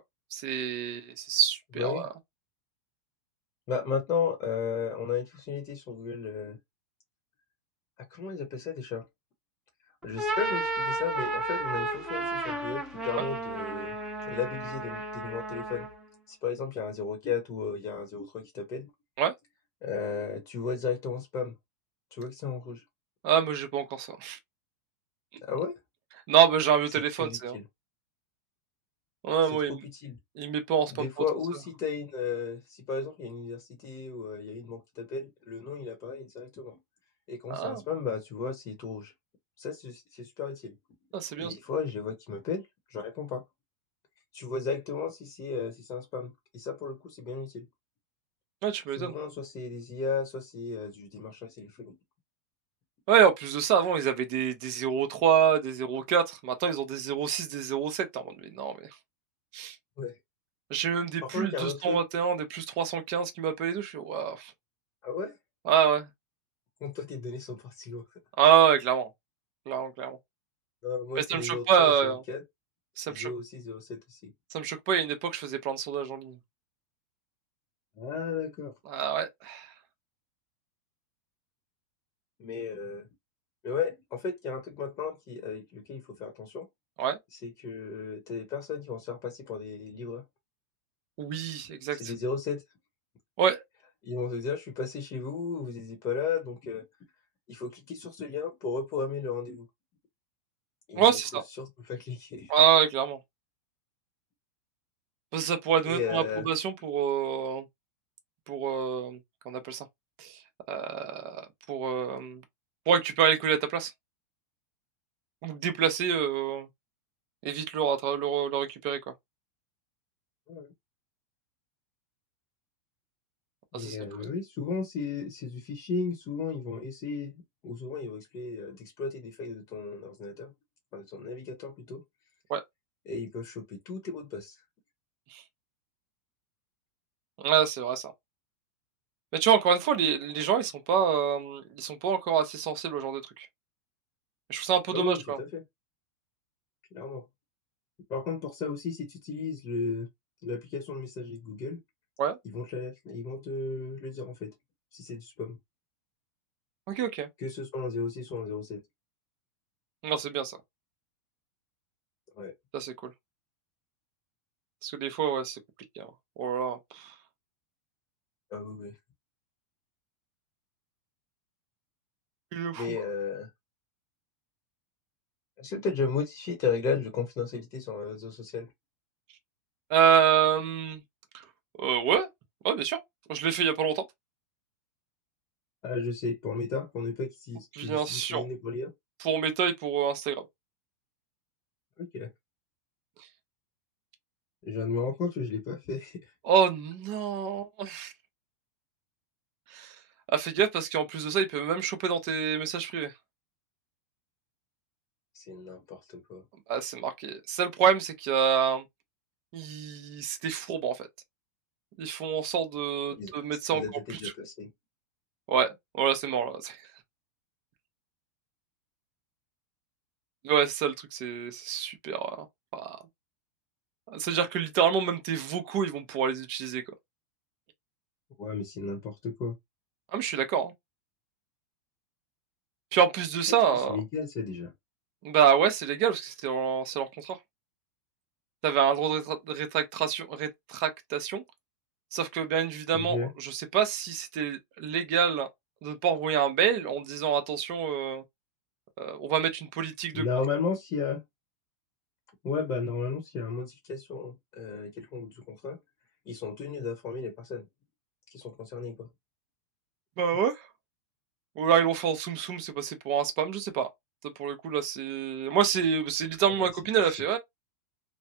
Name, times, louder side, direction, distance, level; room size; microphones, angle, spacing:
voice 1, 0.3-2.1 13.2-13.3 19.2-19.3 23.2-24.4 26.3-27.6 29.2-29.8 30.4-31.1 37.5-37.8 41.1-41.5 48.6-49.1 53.1-58.7 59.5-59.8 60.7-64.5 65.7-66.1 68.4-69.1 69.7-70.2 71.2-72.2 73.0-73.3 74.5-76.3 78.9-79.7 87.0-87.2 91.2-92.1 93.4-93.6 101.0-101.4 102.5-103.2 105.3-107.6 108.5-109.2 109.4-109.8 110.2-110.3 110.7-112.4 112.9-113.9 115.4-116.7 117.4-119.0 123.7-124.0 132.5-132.6 135.3-135.4 137.4-138.1 139.3-143.5 144.5-145.4 152.2-152.4 156.9-157.3 160.0-160.6 162.7-163.1 164.8-165.6 165.9-166.1 166.4-167.1 172.5-172.9 179.9-181.0 181.3-181.4 181.8-182.3 182.6-183.0 183.3-184.0 187.7-188.4 189.2-190.4 196.4-198.1 199.7-199.9 200.3-203.1 206.7-208.8 209.5-211.1 212.0-213.8 215.5-216.8 220.4-222.5 222.7-223.0 224.1-226.8 230.1-230.7 232.9-234.0 235.2-237.4 238.6-241.4 242.1-245.5 245.8-248.2 249.0-250.2 260.2-260.6 261.6-263.9 264.2-267.4, right 8 dB, 50° right, 0.9 m, -27 dB
voice 2, 1.7-2.1 3.7-6.6 8.1-9.0 10.0-14.0 14.3-15.9 16.3-18.9 19.8-21.5 22.1-22.8 25.4-25.7 27.2-27.6 29.7-30.2 31.0-36.8 37.3-39.1 39.6-40.7 41.4-43.4 44.3-47.7 49.0-52.0 60.0-60.1 61.2-62.0 65.0-65.4 66.8-68.0 70.8-72.4 73.1-74.3 78.0-78.7 82.4-83.1 83.6-86.7 87.3-90.2 92.0-92.6 94.0-96.8 97.5-99.7 100.9-101.2 101.6-102.5 105.9-106.5 120.5-120.7 123.7-130.5 130.9-132.0 133.1-134.6 144.9-145.6 146.9-147.2 148.1-150.1 150.4-151.8 152.4-154.5 154.9-155.6 157.4-158.8 162.4-162.5 168.5-168.9 172.7-173.5 175.6-178.7 185.8-188.9 192.0-192.3 194.6-196.3 205.3-206.4 213.1-214.7 228.4-229.6 233.5-234.7 242.9-243.3 250.1-251.2 252.4-255.8 256.3-257.7 258.3-259.1 266.6-266.7, left 5 dB, 40° left, 1.0 m, -34 dB
sound 1, 10.0-16.0, right 2 dB, 5° right, 0.8 m, -33 dB
3.2 x 2.2 x 2.8 m
supercardioid pair, 130°, 9 cm